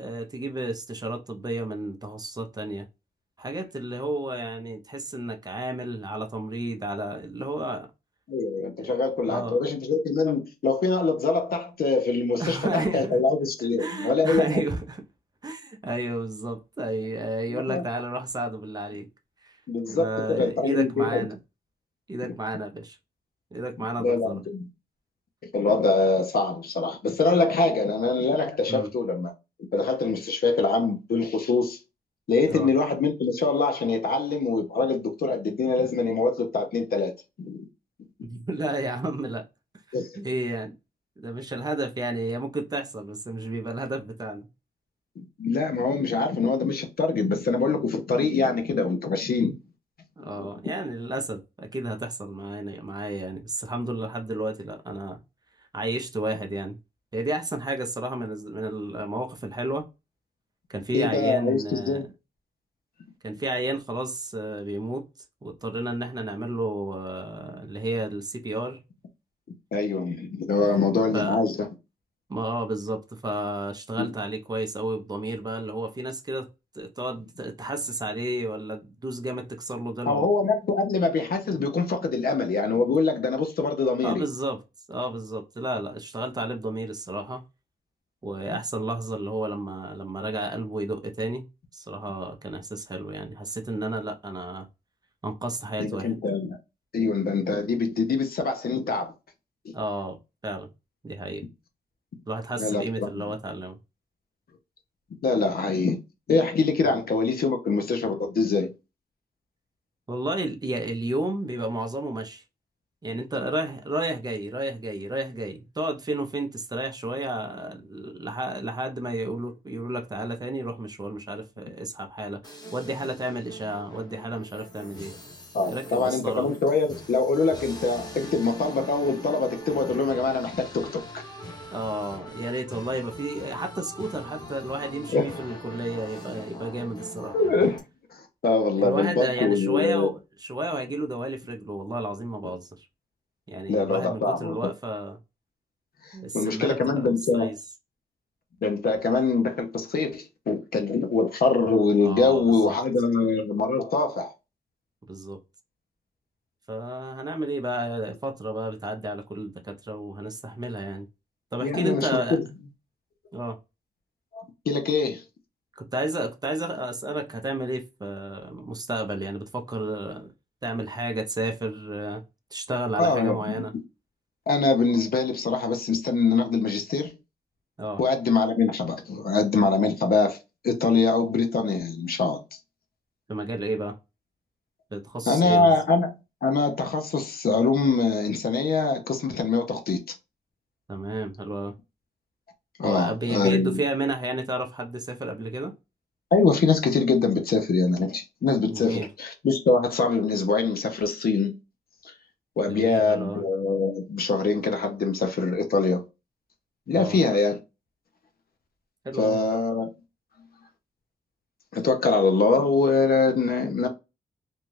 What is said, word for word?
آه، تجيب استشارات طبية من تخصصات تانية، حاجات اللي هو يعني تحس انك عامل على تمريض على اللي هو. ايوه انت شغال كل حاجه يا اه. باشا، انت شغال كمان لو في نقله اتظبط تحت في المستشفى تحت ايوه. هيطلعوك بالسلم ولا اي حاجه. ايوه. ايوه بالظبط، أي... يقول لك تعالى روح ساعده بالله عليك. بالظبط كده، انت راجل ايدك كبير. معانا، ايدك معانا يا باشا، ايدك معانا يا لا لا، دكتورة. الوضع صعب بصراحه. بس انا اقول لك حاجه، انا أنا اللي انا امم. اكتشفته لما كنت دخلت المستشفيات العام بالخصوص، لقيت ان اه. الواحد منكم ما شاء الله عشان يتعلم ويبقى راجل دكتور قد الدنيا لازم أن يموت له بتاع اتنين تلاته. لا يا عم لا، ايه يعني؟ ده مش الهدف يعني، هي ممكن تحصل بس مش بيبقى الهدف بتاعنا. لا ما هو مش عارف ان هو ده مش التارجت، بس انا بقول لكم في الطريق يعني كده وانتوا ماشيين. اه يعني للأسف أكيد هتحصل معانا معايا يعني، بس الحمد لله لحد دلوقتي لا، أنا عايشت واحد يعني. هي دي أحسن حاجة الصراحة من الز- من المواقف الحلوة. كان في ايه بقى عيان عايز ازاي؟ كان في عيان خلاص آه، بيموت، واضطرينا إن احنا نعمل له آه، اللي هي السي بي ار. ايوه اللي هو موضوع ف الانعاش ده. ما اه بالظبط، فاشتغلت عليه كويس أوي بضمير بقى، اللي هو في ناس كده ت- تقعد تحسس عليه ولا تدوس جامد تكسر له او ضلعه. هو نفسه قبل ما بيحاسس بيكون فاقد الامل، يعني هو بيقول لك ده انا بص برضه اه ضميري. بالظبط، اه بالظبط، لا لا اشتغلت عليه بضمير الصراحة. وأحسن لحظة اللي هو لما لما رجع قلبه يدق تاني، الصراحة كان إحساس حلو يعني، حسيت إن أنا لأ، أنا أنقذت حياة انك انت، واحد. ايوه ده انت دي بت... دي بالسبع سنين تعب. آه فعلا، دي حقيقة. الواحد لا حس لا بقيمة اللي هو بصراحة. اتعلمه. لا لا هي ايه، احكي لي كده عن كواليس يومك في المستشفى بتقضيه ازاي؟ والله ال- يا- اليوم بيبقى معظمه مشي. يعني أنت رايح رايح جاي رايح جاي رايح جاي، تقعد فين وفين تستريح شوية لح- لحد ما يقولوا يقولوا لك تعالى تاني، روح مشوار مش عارف، اسحب حالة، ودي حالة تعمل إشاعة، ودي حالة مش عارف تعمل إيه، اه ركب طبعا انت كمان مسطرة. شويه لو قالوا لك انت اكتب مطالبك اول طلبه تكتبها تقول لهم يا جماعه انا محتاج توك توك. اه يا ريت والله يبقى في حتى سكوتر، حتى الواحد يمشي بيه في الكلية، يبقى يبقى جامد الصراحة. اه والله الواحد بالباص يعني شوية وال... و... شوية وهيجيله دوالي في رجله، والله العظيم ما بهزر. يعني لا الواحد الوضع من صعب كتر والله. الوقفة والمشكله السمانة كمان بتبقى ده انت بتستغيث. ده انت كمان داخل في الصيف والتلزيق والحر اه والجو وحاجه بالظبط. مرار طافح. بالظبط. فهنعمل ايه بقى، فترة بقى بتعدي على كل الدكاترة وهنستحملها يعني. طب احكي لي يعني انت. مش مكتوب. اه احكي لك ايه؟ كنت عايز كنت عايز أسألك هتعمل ايه في مستقبل، يعني بتفكر تعمل حاجة، تسافر، تشتغل على حاجة اه معينة؟ انا بالنسبه لي بصراحه بس مستني ان انا اخد الماجستير اه. واقدم على منحه بقى، اقدم على منحه بقى في ايطاليا او بريطانيا، يعني مش هقعد. في مجال ايه بقى؟ في تخصص انا ايه قصدي؟ انا انا تخصص علوم انسانيه قسم تنميه وتخطيط. تمام، حلو أوي. هو اه بي- آه، بيدوا فيها منح يعني، تعرف حد سافر قبل كده؟ ايوه في ناس كتير جدا بتسافر، يعني عادي ناس بتسافر. جميل. لسه واحد صاحبي من اسبوعين مسافر الصين، جميل، وقبلها حلو أوي. ب- بشهرين كده حد مسافر ايطاليا. لا اه فيها يعني. حلو أوي. فنتوكل على الله ونتمنى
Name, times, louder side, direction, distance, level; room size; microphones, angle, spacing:
voice 1, 0.0-2.9 3.4-7.9 8.8-8.9 9.3-9.6 12.4-13.2 13.8-15.0 15.4-19.1 19.4-19.6 19.9-21.4 22.1-23.0 23.5-24.4 28.7-28.9 32.5-32.7 38.2-39.4 40.2-40.8 41.2-44.5 50.2-55.2 55.7-56.8 57.1-59.9 60.7-62.1 63.2-65.0 65.4-68.8 71.1-71.4 72.3-76.5 76.7-80.3 84.0-84.6 84.9-87.4 88.2-91.4 91.7-94.7 95.2-96.2 99.7-100.2 100.4-100.7 101.0-101.5 102.3-103.8 106.8-107.0 110.1-112.4 113.0-125.1 125.7-126.5 131.7-137.3 138.8-142.9 143.5-145.2 146.1-147.1 147.3-147.6 152.0-152.8 155.1-155.4 156.7-161.1 161.5-162.4 163.3-163.6 165.8-170.3 170.6-172.2 172.5-173.7 177.8-178.0 183.3-184.0 184.9-185.8 190.9-191.7 192.8-195.7 198.7-199.1 202.7-203.4 206.9-207.2 209.0-209.4, right 1 dB, 25° right, 0.5 m, -32 dB
voice 2, 8.3-14.6 17.5-17.8 19.7-21.3 24.0-24.7 25.5-29.3 29.7-31.8 32.3-37.1 37.4-37.6 39.9-40.2 45.4-49.5 50.4-50.5 60.9-62.1 69.7-71.7 74.0-74.1 80.1-84.2 95.8-96.6 96.9-99.1 99.6-99.7 102.6-103.1 105.2-106.0 106.3-108.7 125.5-131.2 135.1-135.4 137.3-137.8 138.1-140.1 143.7-144.6 146.0-147.5 148.6-154.3 161.6-162.4 164.3-165.2 173.0-173.6 174.5-177.1 178.0-180.4 180.6-182.4 185.3-190.0 192.8-193.8 196.3-201.6 202.0-202.1 202.6-206.0 206.9-207.6 209.2-209.9 211.7-213.9, left 4 dB, 60° left, 0.6 m, -24 dB
sound 1, 122.4-137.8, equal, 25° left, 0.7 m, -42 dB
2.6 x 2.2 x 3.1 m
wide cardioid pair, 130°, 17 cm